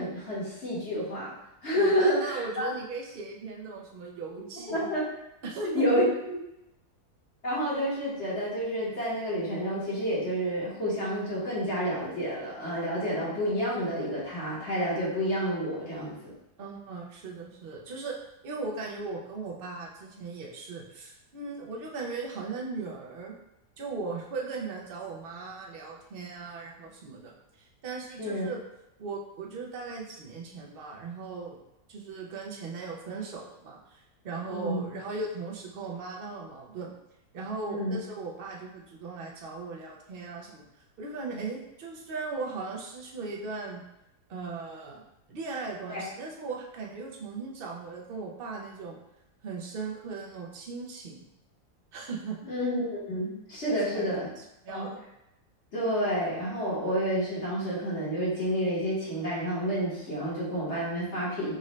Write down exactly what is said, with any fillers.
很戏剧化。我觉得你可以写一篇那种什么游记，游。然后就是觉得就是在那个旅程中，其实也就是互相就更加了解了，呃，了解到不一样的一个他，他也了解不一样的我，这样子。嗯嗯，是的，是的，就是因为我感觉我跟我爸之前也是，嗯，我就感觉好像女儿，就我会更喜欢找我妈聊天啊，然后什么的。但是就是我，我就是大概几年前吧，然后就是跟前男友分手了嘛，然后然后又同时跟我妈闹了矛盾。然后那时候我爸就会主动来找我聊天啊什么，我就感觉哎，就虽然我好像失去了一段呃恋爱关系，但是我感觉又重新找回了跟我爸那种很深刻的那种亲情。嗯，是的，是的，然后对，然后我也是当时可能就是经历了一些情感上的问题，然后就跟我爸那边发脾气。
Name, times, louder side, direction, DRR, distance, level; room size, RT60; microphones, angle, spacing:
voice 1, 0.0-1.3 1.6-2.4 4.7-5.1 5.7-6.4 7.4-16.1 28.2-28.5 34.5-34.9 37.7-38.0 41.3-41.4 45.9-46.1 52.4-54.3 54.7-54.9 55.7-61.5, equal, 45° left, -8 dB, 1.7 m, -29 dB
voice 2, 1.7-4.9 5.4-6.0 16.6-18.1 18.4-23.3 23.8-28.6 29.0-31.6 31.9-36.9 37.3-40.7 41.0-43.8 44.3-45.0 45.3-49.0 49.4-51.3 51.9-52.4 53.7-54.1 54.4-54.9, right 4 dB, 50° right, -2 dB, 0.7 m, -38 dB
5.3 x 2.6 x 3.1 m, 0.87 s
omnidirectional pair, 1.7 m